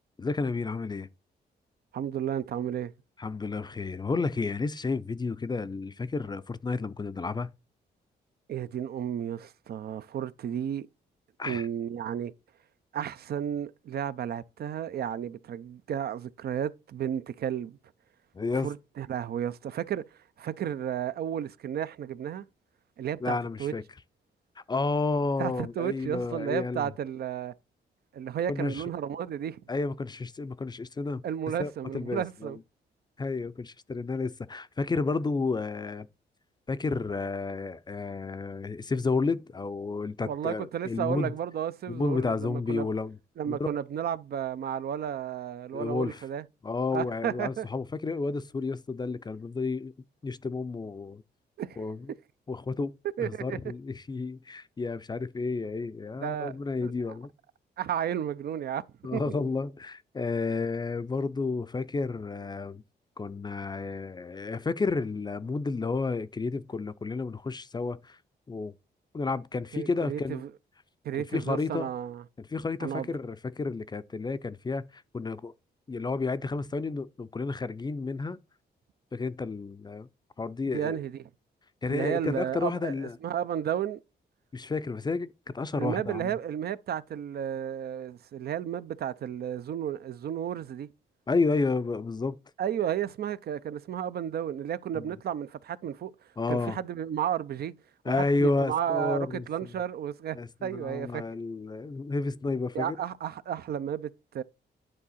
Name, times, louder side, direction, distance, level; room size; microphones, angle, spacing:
voice 1, 0.2-1.1 3.2-7.5 11.4-11.7 18.3-18.7 23.2-23.8 24.7-26.9 28.5-28.8 29.7-31.2 31.6-32.5 33.2-36.1 36.7-41.3 41.9-43.2 43.5-43.7 45.7-46.2 46.6-49.9 50.2-51.2 51.8-52.0 52.5-52.9 53.2-57.3 59.0-62.8 63.2-68.2 68.5-68.8 69.1-70.4 71.3-71.9 72.5-75.5 75.9-78.4 79.1-80.1 80.4-81.0 81.8-83.2 84.5-86.3 91.3-92.4 95.0-95.1 96.4-96.8 98.0-99.7 100.4-103.0, left 3 dB, 25° left, 0.5 m, -31 dB
voice 2, 1.9-2.9 8.5-10.9 11.5-12.3 12.9-17.8 18.6-20.0 20.4-22.5 23.0-23.7 25.4-27.5 28.1-29.6 31.2-32.6 40.2-42.9 43.4-46.4 46.9-47.7 51.6-51.8 53.2-53.6 56.2-57.2 57.8-58.8 59.1-59.2 69.7-70.5 71.0-72.2 72.8-73.1 80.7-81.3 81.9-84.0 85.8-90.9 92.6-96.1 96.5-97.7 98.1-100.4 100.6-101.2 102.7-104.4, right 9 dB, 65° right, 0.5 m, -33 dB
9.9 x 3.7 x 4.1 m
cardioid pair, 85°, 18 cm